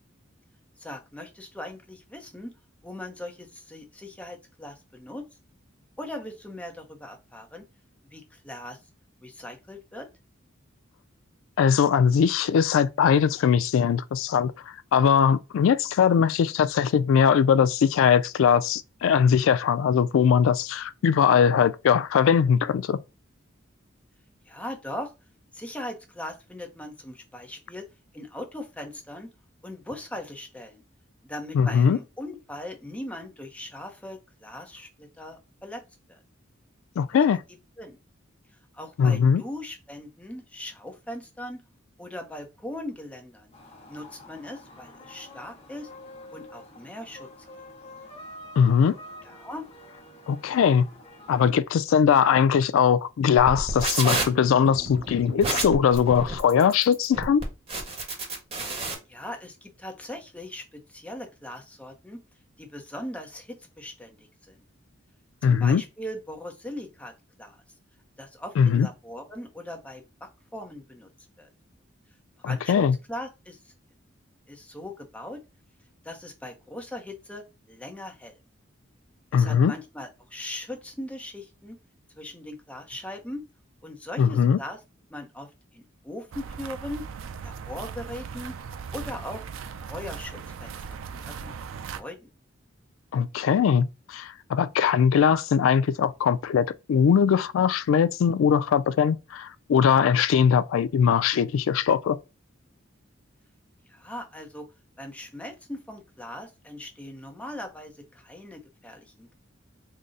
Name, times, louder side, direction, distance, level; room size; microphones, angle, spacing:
voice 1, 0.8-2.5 2.8-5.2 6.0-7.6 8.1-8.8 9.2-10.1 24.4-25.1 25.5-27.8 28.1-29.3 29.6-30.8 31.2-35.8 36.1-36.2 37.8-38.0 38.7-41.6 42.0-43.5 43.9-45.9 46.3-47.3 49.2-49.6 59.1-62.2 62.6-64.6 65.4-67.1 67.4-67.6 68.2-71.1 71.4-71.5 72.4-73.7 74.5-75.4 76.0-78.3 79.3-81.8 82.2-83.4 83.8-84.8 85.1-87.0 87.4-88.6 88.9-89.4 89.9-91.6 91.9-92.3 103.9-104.7 105.0-109.3, left 1 dB, 5° left, 0.6 m, -39 dB
voice 2, 11.6-14.5 14.9-23.0 31.5-32.0 37.0-37.4 39.0-39.4 48.6-48.9 50.3-50.9 51.3-57.4 65.4-65.8 68.6-68.9 72.4-73.0 79.3-79.7 84.2-84.6 93.1-102.2, left 7 dB, 80° left, 0.3 m, -21 dB
sound 1, 43.5-51.5, left 1 dB, 30° left, 1.3 m, -47 dB
sound 2, 53.4-58.9, right 2 dB, 30° right, 1.0 m, -30 dB
sound 3, 86.3-92.0, right 6 dB, 75° right, 0.3 m, -38 dB
3.8 x 2.0 x 3.8 m
head